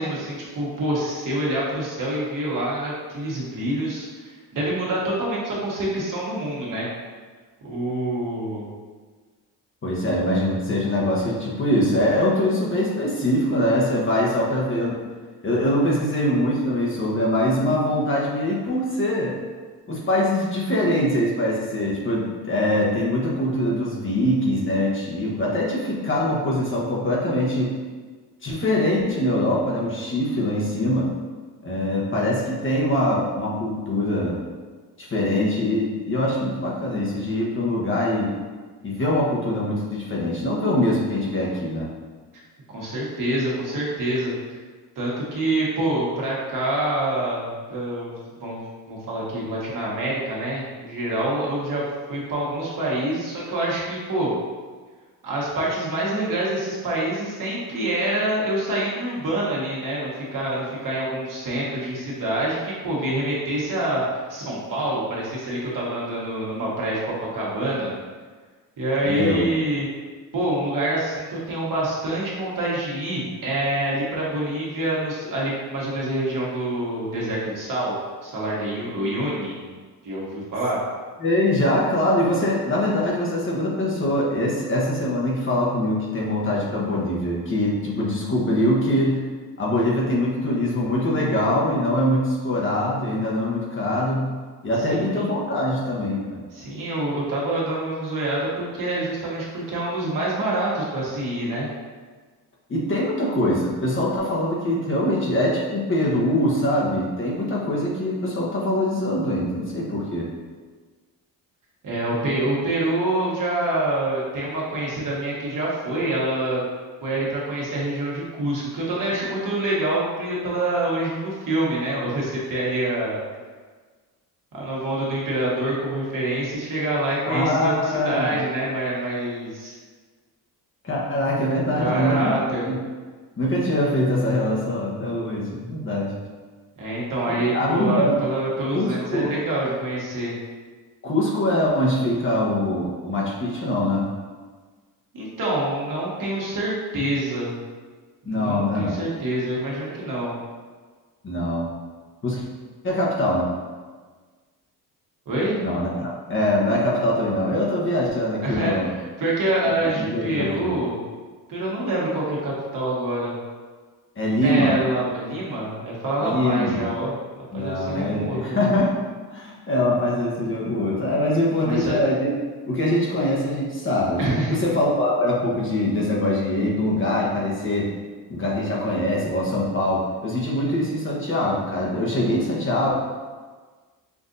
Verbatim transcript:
assim, tipo, pô, se eu olhar para o céu e ver lá aqueles brilhos, deve mudar totalmente sua concepção do mundo, né? O... Pois é, imagino que seja um negócio tipo isso. É, é um turismo bem específico, né? Você vai só para ver. Eu, eu não pesquisei muito também sobre, é mais uma vontade minha e por ser os países diferentes, eles parecem ser. Tipo, é, tem muita cultura dos vikings, né? Antigo, até de ficar numa posição completamente diferente na Europa, né? Um chifre lá em cima. É, parece que tem uma, uma cultura diferente e, e eu acho muito bacana isso, de ir para um lugar e, e ver uma cultura muito diferente. Não ver o mesmo que a gente vê aqui, né? Com certeza, com certeza. Tanto que, pô, pra cá, eu- vamos, vamos falar aqui, Latinoamérica, né? Em geral, eu já fui pra alguns países, só que eu acho que, pô, as partes mais legais desses países sempre era eu sair do urbano ali, né? Eu ficar, eu ficar em algum centro de cidade que, pô, me remetesse a São Paulo, parecesse ali que eu tava andando numa praia de Copacabana. E Meu, aí, pô, um lugar assim que eu tenho bastante vontade de ir é ali pra Bolívia, nos- ali mais ou menos na região do deserto de sal, Salar de Uy- Uyuni, já ouviu falar? e já, claro, e você, na verdade, você é a segunda pessoa esse- essa semana que fala comigo que tem vontade para Bolívia, que, tipo, descobriu que a Bolívia tem muito turismo muito legal e não é muito explorado, e ainda não é muito caro, e até muita Sim. vontade também, cara. Sim, eu, eu tava dando uma zoiada porque é justamente porque é um dos mais baratos para se ir, né? E tem muita coisa, o pessoal tá falando que realmente é tipo um Peru, sabe? Tem muita coisa que o pessoal tá valorizando ainda, não sei por quê. É, o, Pe- o Peru já tem uma conhecida minha que já foi, ela foi ali para conhecer a região de Cusco, que eu também acho muito legal pe- pela origem do filme, né? Você ter ali a, a nova onda do Imperador como referência e chegar lá e conhecer outra cidade, Ah, né? Mais, mais caraca, é verdade, nunca tinha, caráter. nunca tinha feito essa relação até hoje, é verdade. É, então, E aí, pô, lá agora, pela, pelos Andes é Cusco, legal de conhecer. Cusco é onde fica o, o Machu Picchu, não, né? Então, não tenho certeza. Não, Não não é tenho não. certeza, eu imagino que não. Não. Cusco é a capital, né? Oi? Não, não é, cap- é, não é a capital também, não. Eu tô viajando aqui no, Porque no a de geografia. Peru, Peru eu não lembro qual que é a capital agora. É É, Lima? La, Lima? Eu ia falar La Paz já, Lima. ó. La Paz deve ser Não, de é. algum outro. Ela faz esse de algum outro. Ah, mas o Mas, importante é a gente- o que a gente conhece, a gente sabe. Tipo, você falou agora há pouco de, desse negócio de ir para um lugar e parecer um lugar que a gente já conhece, igual São Paulo. Eu senti muito isso em Santiago, cara. Eu cheguei em Santiago.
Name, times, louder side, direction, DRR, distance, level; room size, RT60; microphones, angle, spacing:
voice 1, 0.0-6.9 7.6-8.7 42.7-44.3 44.9-48.1 48.4-48.6 48.9-54.3 55.2-67.9 68.8-69.9 70.3-77.9 78.2-79.6 80.0-80.8 94.9-95.3 96.5-101.7 111.8-116.6 117.0-123.2 124.5-129.7 131.8-132.7 136.8-140.3 145.1-147.5 148.3-150.3 155.3-155.6 158.4-158.9 159.2-161.0 161.5-163.3 164.4-167.1 167.5-168.7 171.6-172.0 174.2-174.6, right 1 dB, 55° right, -6 dB, 1.4 m, -26 dB
voice 2, 9.8-15.0 15.4-19.4 19.9-27.7 28.4-31.1 31.6-34.4 35.0-38.3 38.8-41.9 69.0-69.4 81.2-89.2 89.6-94.3 94.6-96.4 102.7-110.3 127.3-128.4 130.8-132.3 132.7-132.8 133.4-136.1 137.2-138.2 138.7-139.3 141.0-144.1 148.3-149.0 151.2-151.7 152.2-152.5 152.8-153.5 155.6-158.9 159.8-160.7 164.2-164.8 166.2-166.9 167.5-168.9 169.3-172.3 172.7-177.9 178.3-182.9, left 1 dB, 30° left, -4 dB, 0.9 m, -23 dB
6.0 x 2.5 x 2.6 m, 1.4 s
cardioid pair, 90°, 39 cm